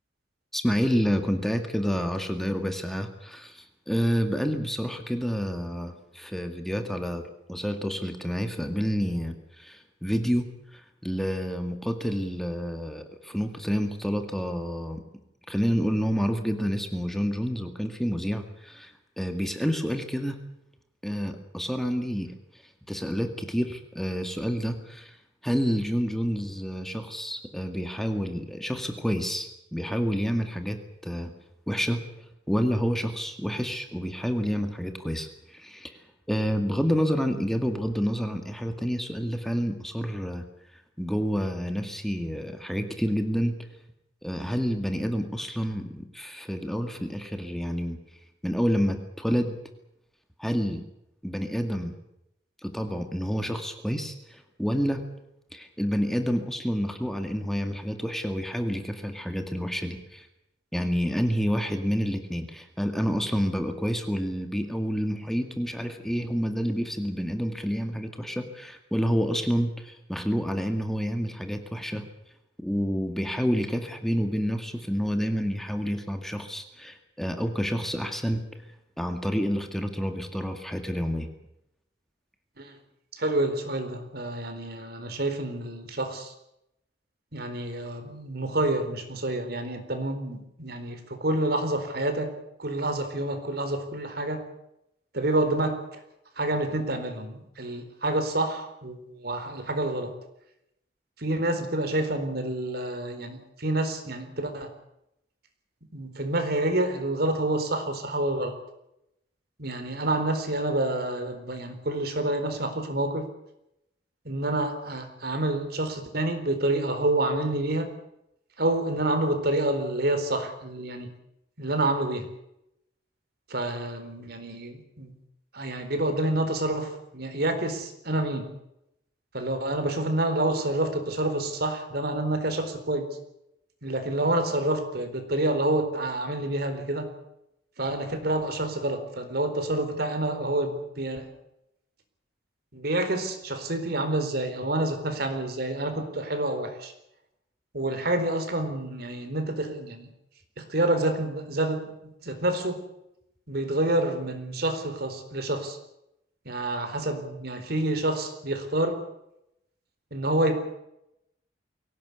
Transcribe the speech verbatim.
اسماعيل، كنت قاعد كده عشر دقايق ربع ساعة. أه بقلب بصراحة كده في فيديوهات على وسائل التواصل الاجتماعي، فقابلني فيديو لمقاتل آه، فنون قتالية مختلطة. خلينا نقول إن هو معروف جدا، اسمه جون جونز، وكان في مذيع أه بيسأله سؤال كده. أه أثار عندي تساؤلات كتير. أه السؤال ده: هل جون جونز شخص آه، بيحاول شخص كويس بيحاول يعمل حاجات آه، وحشة، ولا هو شخص وحش وبيحاول يعمل حاجات كويسة؟ آه، بغض النظر عن إجابة وبغض النظر عن أي حاجة تانية، السؤال ده فعلا أثار آه، جوه نفسي آه، حاجات كتير جدا. آه، هل البني آدم أصلا في الأول في الآخر، يعني من أول لما اتولد، هل بني آدم بطبعه إن هو شخص كويس، ولا البني آدم أصلا مخلوق على إنه هو يعمل حاجات وحشة ويحاول يكافئ الحاجات الوحشة دي؟ يعني أنهي واحد من الاتنين؟ هل أنا أصلا ببقى كويس والبيئة والمحيط ومش عارف إيه هما ده اللي بيفسد البني آدم بيخليه يعمل حاجات وحشة، ولا هو أصلا مخلوق على إن هو يعمل حاجات وحشة وبيحاول يكافح بينه وبين نفسه في إن هو دايما يحاول يطلع بشخص آه، أو كشخص أحسن عن طريق الاختيارات اللي هو بيختارها في حياته اليومية؟ مم. حلو السؤال ده. آه، يعني أنا شايف إن الشخص يعني آه، مخير مش مسير. يعني أنت م... يعني في كل لحظة في حياتك، كل لحظة في يومك، كل لحظة في كل حاجة، أنت بيبقى قدامك حاجة من اتنين تعملهم: الحاجة الصح والحاجة الغلط. في ناس بتبقى شايفة إن ال... يعني في ناس يعني بتبقى في دماغها هي الغلط هو الصح والصح هو الغلط. يعني أنا عن نفسي أنا ب... ب... يعني كل شوية بلاقي نفسي محطوط في موقف ان انا أ- اعمل شخص تاني بطريقه هو عاملني بيها، او ان انا اعمله بالطريقه اللي هي الصح، اللي يعني اللي انا عامله بيها. ف يعني يعني بيبقى قدامي ان هو تصرف ي- يعكس انا مين. فلو انا بشوف ان انا لو تصرفت التصرف الصح ده معناه ان انا كده شخص كويس، لكن لو انا اتصرفت بالطريقه اللي هو عاملني بيها قبل كده فانا كده ببقى شخص غلط. فلو التصرف بتاعي انا هو بي- بيعكس شخصيتي عامله ازاي، او انا ذات نفسي عامل ازاي، انا كنت حلو او وحش. والحاجه دي اصلا يعني ان انت تخ... يعني اختيارك ذات ذات ذات نفسه بيتغير من شخص لخص... لشخص. يعني حسب، يعني في شخص بيختار ان هو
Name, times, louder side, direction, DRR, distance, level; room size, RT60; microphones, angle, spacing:
voice 1, 0.5-7.2 7.5-15.0 15.5-20.4 21.0-22.6 22.9-25.2 25.4-31.3 31.7-32.0 32.5-36.0 36.3-40.4 41.0-43.6 44.2-48.0 48.4-49.6 50.4-50.9 51.2-51.9 52.6-55.0 55.5-60.3 60.7-72.0 72.6-78.4 79.0-81.3, equal, ahead, 5 dB, 2.0 m, -29 dB
voice 2, 83.1-86.3 87.3-92.3 92.6-94.4 95.1-95.8 96.4-100.1 101.2-104.7 105.9-108.6 109.6-113.3 114.2-117.9 118.6-121.1 121.6-122.3 123.5-125.1 125.5-128.5 129.3-133.2 133.8-137.1 137.8-141.3 142.7-146.9 147.7-150.1 150.6-152.8 153.5-155.8 156.5-159.0 160.1-160.6, right 1 dB, 60° right, 8 dB, 4.2 m, -28 dB
23.5 x 17.5 x 8.3 m, 0.83 s
head